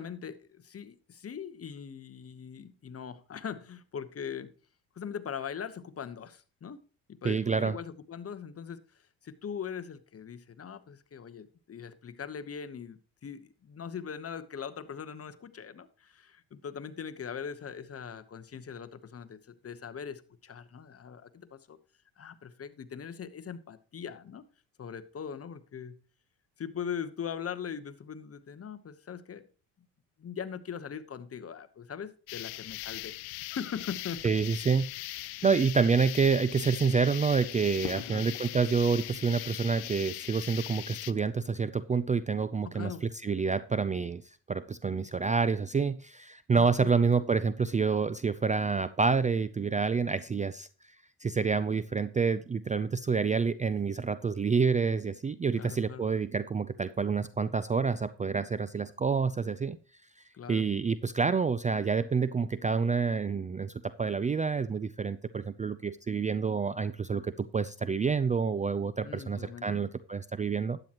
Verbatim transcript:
Mente, sí sí y y no, porque justamente para bailar se ocupan dos, ¿no? Y para Sí, discutir igual claro. se ocupan dos. Entonces, si tú eres el que dice: "No, pues es que, oye", y explicarle bien y si no sirve de nada que la otra persona no escuche, ¿no? Entonces, también tiene que haber esa esa conciencia de la otra persona de sa de saber escuchar, ¿no? "Ah, ¿a qué te pasó? Ah, perfecto", y tener ese esa empatía, ¿no? Sobre todo, ¿no? Porque sí puedes tú hablarle y de repente, "No, pues, ¿sabes qué? Ya no quiero salir contigo". "Ah, pues, ¿sabes? De la que me salvé". Sí, sí, sí. No, y también hay que hay que ser sinceros, ¿no? De que a final de cuentas yo ahorita soy una persona que sigo siendo como que estudiante hasta cierto punto y tengo como Oh, que más claro. flexibilidad para mis para, pues, para mis horarios, así. No va a ser lo Ujú. mismo, por ejemplo, si yo si yo fuera padre y tuviera a alguien, ahí sí ya es sí sería muy diferente. Literalmente estudiaría li en mis ratos libres y así, y ahorita sí Claro, le puedo claro. dedicar como que tal cual unas cuantas horas a poder hacer así las cosas y así. Claro. Y y pues claro, o sea, ya depende como que cada una en en su etapa de la vida, es muy diferente, por ejemplo, lo que yo estoy viviendo a incluso lo que tú puedes estar viviendo, o u otra Mm, persona cercana a lo totalmente. que pueda estar viviendo.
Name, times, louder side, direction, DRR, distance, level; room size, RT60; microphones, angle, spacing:
voice 1, 0.0-4.5 5.0-6.8 7.1-8.8 9.2-21.8 22.2-24.4 24.8-26.0 26.6-29.4 30.2-34.2 35.4-35.5 37.9-38.3 42.6-43.0 46.5-46.9 55.6-56.1 60.3-60.6 69.0-69.8, left 7 dB, 35° left, 11 dB, 1.1 m, -41 dB
voice 2, 7.2-7.8 34.2-50.7 51.2-59.8 60.5-70.8, right 5 dB, 20° right, 15 dB, 0.4 m, -28 dB
sound 1, 32.3-41.1, left 18 dB, 65° left, 0.6 m, -40 dB
12.0 x 9.0 x 3.0 m, 0.37 s
supercardioid pair, 70°, 41 cm